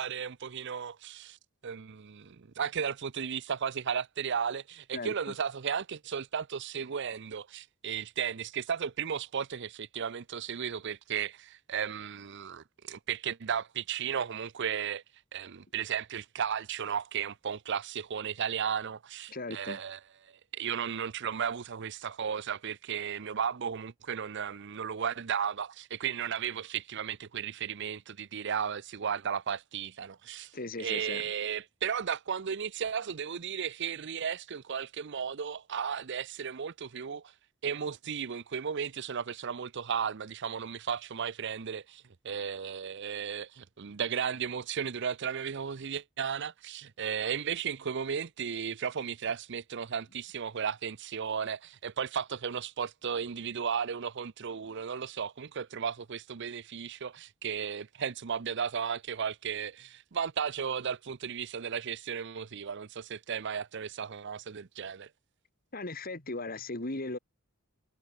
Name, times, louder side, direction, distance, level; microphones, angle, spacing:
voice 1, 0.0-1.4 1.6-15.0 15.3-30.5 30.8-37.3 37.6-65.1, right 7 dB, 55° right, 0.6 m, -35 dB
voice 2, 19.3-19.8 30.5-31.2 65.7-67.2, left 2 dB, 45° left, 2.4 m, -37 dB
head